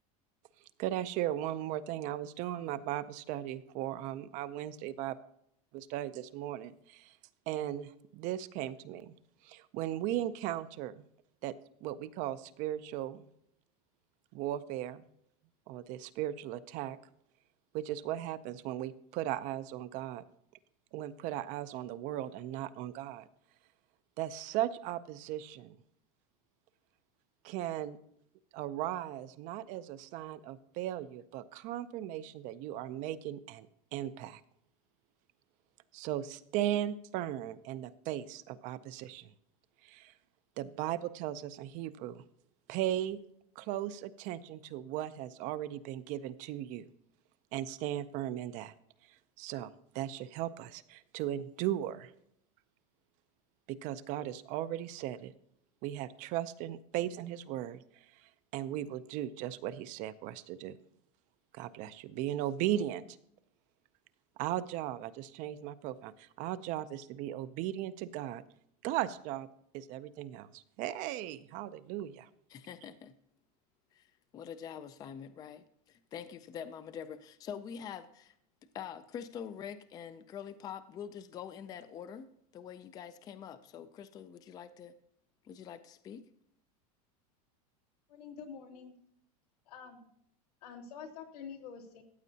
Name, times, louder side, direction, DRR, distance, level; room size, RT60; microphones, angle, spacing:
voice 1, 0.8-5.2 5.7-7.2 7.5-9.1 9.4-11.0 11.4-11.5 11.8-13.3 14.3-15.1 15.7-17.0 17.7-20.2 20.9-23.3 24.2-25.8 27.4-28.0 28.5-33.7 33.9-34.4 35.9-39.3 39.8-40.1 40.6-42.2 42.7-43.2 43.6-46.9 47.5-48.7 49.4-52.1 53.7-55.3 55.8-57.8 58.2-60.8 61.5-63.0 64.4-68.4 68.8-69.5 69.7-72.3, right 12 dB, 40° right, 14 dB, 0.5 m, -37 dB
voice 2, 72.5-73.1 73.9-74.1 74.3-78.3 78.7-82.3 82.5-84.9 85.4-86.2, left 8 dB, 20° left, 12 dB, 0.4 m, -45 dB
voice 3, 88.1-88.9 89.7-90.1 90.6-92.0, left 6 dB, 90° left, 1 dB, 2.4 m, -47 dB
14.5 x 8.2 x 2.7 m, 0.72 s
supercardioid pair, 155°, 19 cm